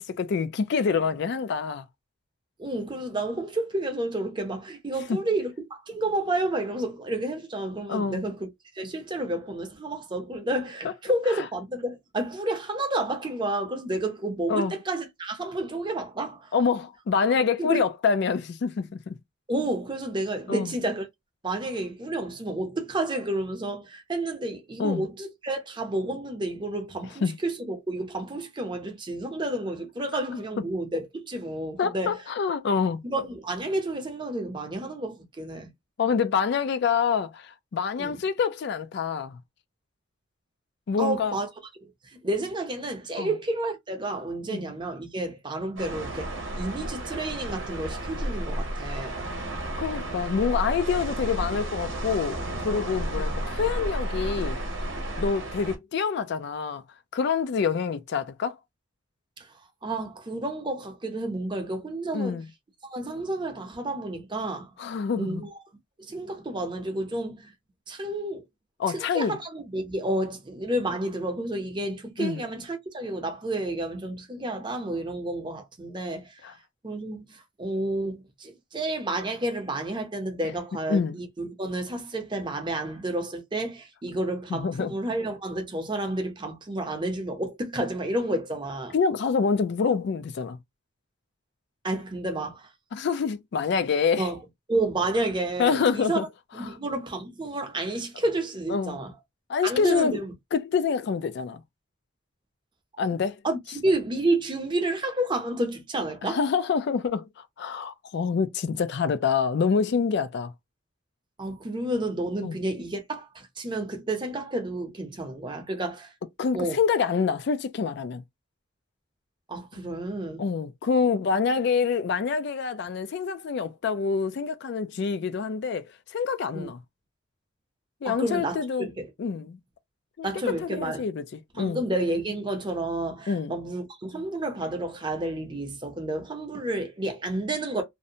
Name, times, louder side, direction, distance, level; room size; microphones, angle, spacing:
voice 1, 0.0-1.8 5.1-5.2 7.9-8.2 14.5-14.7 16.5-19.2 20.5-20.7 24.8-25.0 27.2-27.4 31.8-33.0 36.0-39.4 40.9-41.3 43.2-43.3 44.5-44.6 49.8-54.6 55.2-56.8 57.1-58.5 62.1-62.5 64.8-65.4 68.8-69.4 72.2-72.4 76.4-76.5 80.9-81.2 84.5-84.9 88.9-90.6 92.9-94.3 95.6-96.3 96.7-96.8 98.7-99.0 99.5-100.2 100.5-101.6 103.0-103.4 106.2-107.3 107.6-110.5 112.4-112.6 116.4-118.2 120.4-126.8 128.0-128.9 129.2-129.6 130.2-131.8 133.3-133.5, left 5 dB, 55° left, 0.3 m, -26 dB
voice 2, 2.6-8.5 8.7-16.5 17.6-17.8 19.5-21.1 21.4-32.2 33.0-35.7 38.0-38.2 41.0-41.5 41.8-41.9 42.2-49.2 59.4-59.5 59.8-62.4 62.8-64.7 65.2-65.6 66.0-67.5 67.9-68.4 68.9-76.4 76.8-88.9 91.8-92.7 94.2-94.4 94.7-96.3 96.5-99.1 99.6-100.3 103.4-106.4 111.4-116.1 116.5-116.8 119.5-120.4 126.5-126.7 128.0-129.1 130.2-131.0 131.5-137.8, right 1 dB, 25° right, 0.6 m, -30 dB
sound 1, 45.8-55.8, right 1 dB, 65° right, 0.7 m, -32 dB
2.6 x 2.1 x 2.6 m
head